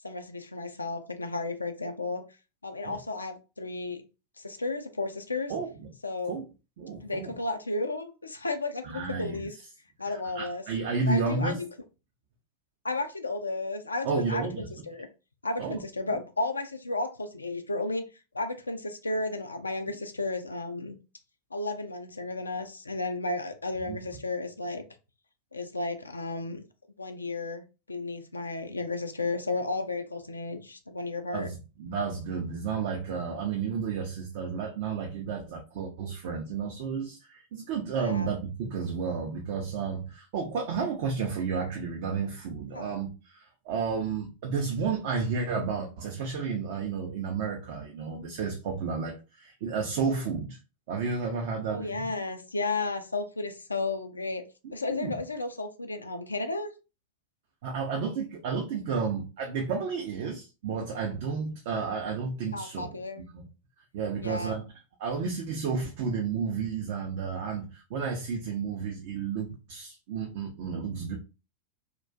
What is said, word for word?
some recipes for myself, like nahari, for example. Um, and also I have three sisters, four sisters. Oh, so cool. They cook a lot too. So I'm like a cook nice. the least out of all of us. Are you, are you the youngest? I'm actually the oldest. I have, oh, twin, I have a twin sister. I have a oh. twin sister, but all my sisters were all close in age. We're only I have a twin sister, and then my younger sister is um eleven months younger than us, and then my other younger sister is like is like um one year beneath my younger sister. So we're all very close in age, one year apart. That's, that's good. It's not like uh I mean, even though your sisters, like not like you guys are close friends, you know. So it's it's good um yeah. that you cook as well because um oh I have a question for you actually regarding food. Um um there's one I hear about, especially in uh, you know in America. You know they say it's popular, like uh, soul food. Have you ever had that? Before? Yes, yeah. Soul food is so great. So is there no, is there no soul food in um Canada? I, I don't think I don't think um there probably is, but I don't uh, I, I don't think oh, so. You know? Yeah, because yeah. Uh, I only see the soul food in movies, and uh, and when I see it in movies, it looks mm, mm, mm, it looks good.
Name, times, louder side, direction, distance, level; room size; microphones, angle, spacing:
voice 1, 0.0-2.2 2.6-4.0 4.4-5.5 6.0-6.3 7.0-9.6 10.0-10.6 11.1-11.6 12.8-14.5 14.9-15.1 15.4-18.0 18.3-21.0 21.5-24.8 25.5-26.6 27.0-31.5 38.0-38.3 42.7-42.9 51.7-54.4 54.7-56.7 62.5-63.2 64.2-64.5, left 2 dB, 80° left, 0.3 m, -33 dB
voice 2, 5.5-5.9 6.3-6.5 6.8-7.4 8.8-9.5 10.0-11.6 14.0-14.7 15.6-15.8 23.9-24.0 31.3-50.6 50.9-52.1 54.9-55.2 57.6-63.4 63.9-64.6 65.0-71.1, right 5 dB, 50° right, 0.4 m, -32 dB
2.4 x 2.2 x 2.4 m
figure-of-eight pair, 90°, 0 cm